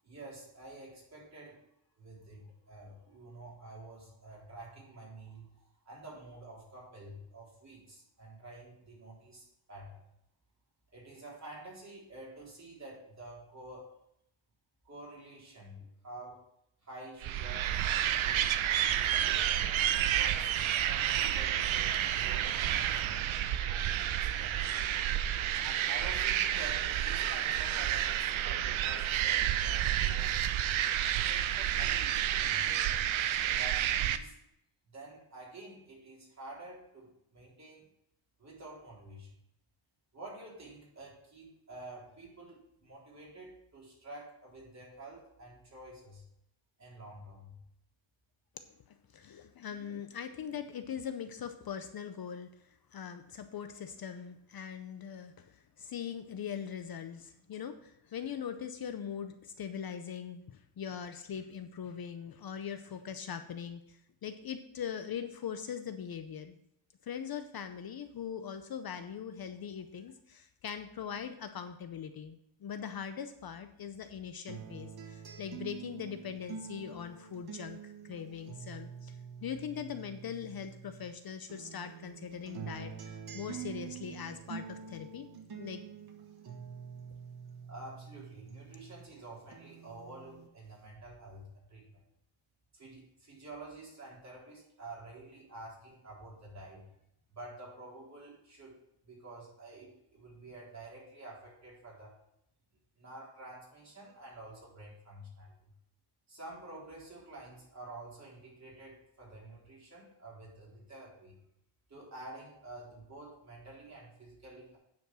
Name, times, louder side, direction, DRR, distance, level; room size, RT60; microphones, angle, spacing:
voice 1, 0.0-1.6 2.0-10.0 10.9-13.9 14.8-16.4 16.8-19.7 20.1-20.5 20.9-23.2 23.7-24.8 25.6-30.9 31.8-32.9 33.5-34.4 34.9-37.9 38.4-39.3 40.1-46.2 46.8-47.6 87.7-92.0 92.7-96.9 97.3-98.8 99.0-102.2 103.0-105.5 106.3-111.4 111.9-114.8, right 2 dB, 35° right, -4 dB, 3.9 m, -49 dB
sound 1, 17.2-34.2, right 11 dB, 75° right, 0.7 m, -30 dB
voice 2, 49.1-66.6 67.0-85.3 85.6-85.8, left 8 dB, 50° left, 9 dB, 0.6 m, -41 dB
sound 2, 74.5-81.1 81.5-89.1 89.5-90.5, right 7 dB, 50° right, 1.5 m, -46 dB
9.3 x 5.2 x 6.2 m, 0.78 s
cardioid pair, 125°, 49 cm